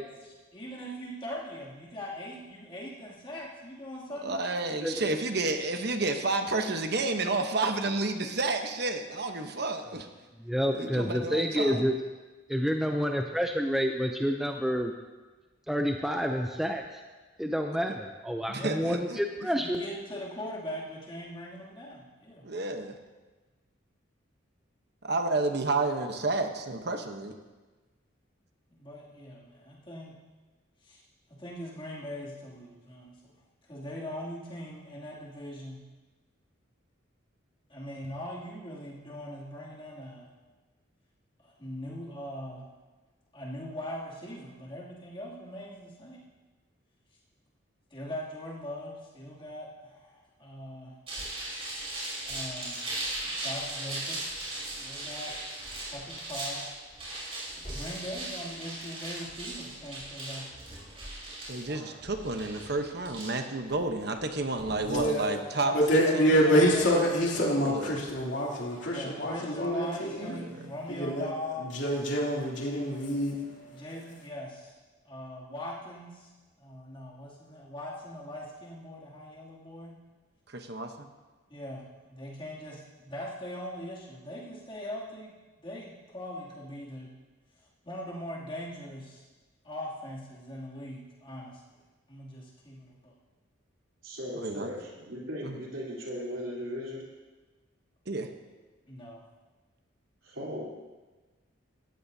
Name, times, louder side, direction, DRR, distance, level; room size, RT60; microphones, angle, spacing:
voice 1, 0.0-4.6 18.5-18.8 19.6-22.4 28.8-30.2 30.8-31.0 31.3-33.2 33.7-35.8 37.7-40.3 41.4-42.6 43.3-46.2 47.9-50.9 52.3-52.9 53.2-55.3 55.8-56.7 57.6-60.5 64.9-66.9 68.8-71.7 73.6-74.7 75.0-76.3 76.6-79.9 81.5-87.1 87.8-89.2 89.6-91.6 92.1-93.1 98.8-99.2, equal, 25° left, -5 dB, 2.7 m, -41 dB
voice 2, 4.2-10.1 10.7-11.9 18.5-19.2 22.4-22.9 25.0-27.3 61.5-65.8 66.1-66.4 67.6-67.9 70.3-70.4 80.5-81.1 94.3-94.7 95.4-95.5 98.1-98.3, right 2 dB, 55° right, 6 dB, 1.0 m, -30 dB
voice 3, 10.4-11.9 12.5-14.9 15.7-17.0 17.4-19.8, equal, ahead, 3 dB, 0.5 m, -29 dB
sound 1, 51.1-65.0, right 1 dB, 30° right, 5.0 m, -38 dB
voice 4, 64.8-65.3 65.7-70.4 70.9-71.3 71.6-73.8, equal, 60° left, -4 dB, 3.1 m, -26 dB
voice 5, 94.0-97.0 100.2-100.6, equal, 80° right, -5 dB, 3.7 m, -37 dB
17.0 x 14.0 x 2.8 m, 1.3 s
head